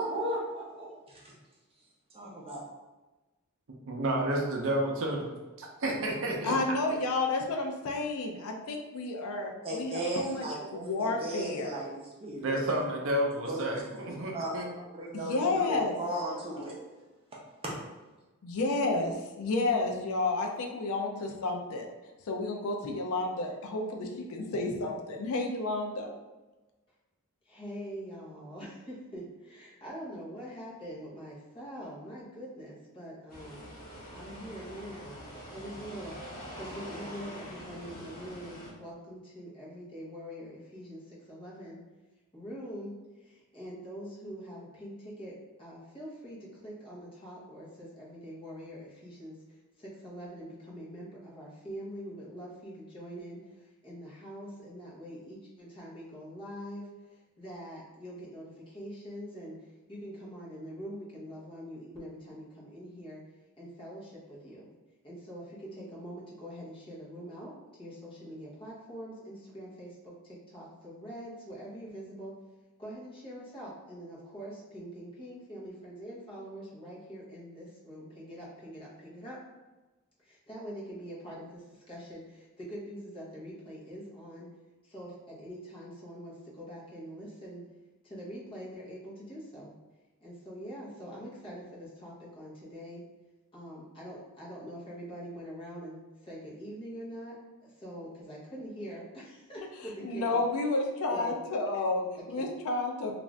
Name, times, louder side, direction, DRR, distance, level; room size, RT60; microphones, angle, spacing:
voice 1, 0.0-0.9 2.1-2.6 9.6-12.6 13.5-13.6 14.3-14.5 14.9-16.8 17.6-17.7, right 1 dB, 25° right, -4 dB, 0.7 m, -35 dB
voice 2, 3.9-5.2 5.6-6.5 12.4-14.7, right 1 dB, 60° right, 0 dB, 0.5 m, -30 dB
voice 3, 6.4-11.7 15.1-16.0 18.4-21.9 22.2-26.1 99.6-99.7 100.0-103.1, left 2 dB, 75° left, 3 dB, 0.4 m, -31 dB
voice 4, 27.4-33.7 34.1-35.2 35.5-41.8 42.3-46.4 46.6-63.2 63.6-64.7 65.0-67.5 67.8-70.1 70.5-72.3 72.8-79.4 80.2-84.5 84.8-87.6 88.0-89.7 90.2-93.0 93.5-97.4 97.6-100.4 101.1-101.3 102.4-102.5, equal, 25° left, -7 dB, 0.9 m, -44 dB
sound 1, 33.3-38.7, equal, 45° left, 0.8 m, -44 dB
2.5 x 2.4 x 3.2 m, 1.1 s
head